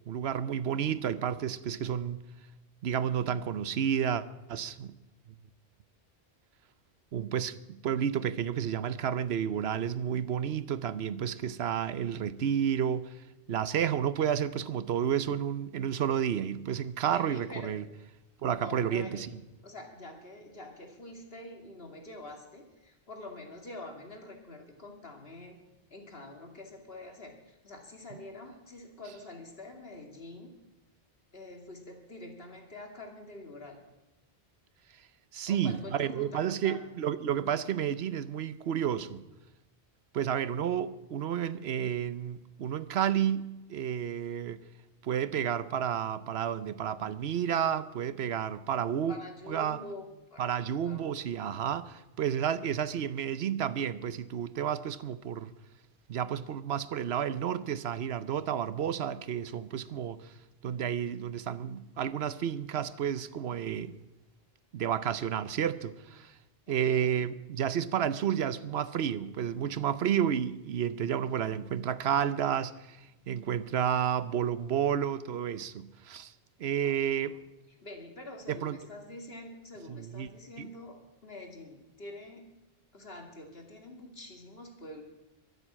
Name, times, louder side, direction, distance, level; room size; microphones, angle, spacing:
voice 1, 0.1-2.2 2.8-5.0 7.1-13.2 13.5-17.9 18.4-19.3 35.3-39.2 40.1-44.6 45.0-49.2 49.5-49.8 50.4-55.5 56.1-60.3 60.6-64.0 64.7-66.4 66.7-76.3 76.6-77.4 78.5-78.8 79.9-80.3 80.6-80.7, right 9 dB, 85° right, 1.0 m, -31 dB
voice 2, 17.1-17.7 18.6-19.3 19.6-25.6 25.9-30.5 31.3-33.8 35.5-36.9 49.1-51.1 66.7-67.2 76.8-77.4 77.8-82.5 82.9-85.0, left 2 dB, 70° left, 2.8 m, -46 dB
23.0 x 8.0 x 7.5 m
omnidirectional pair, 1.0 m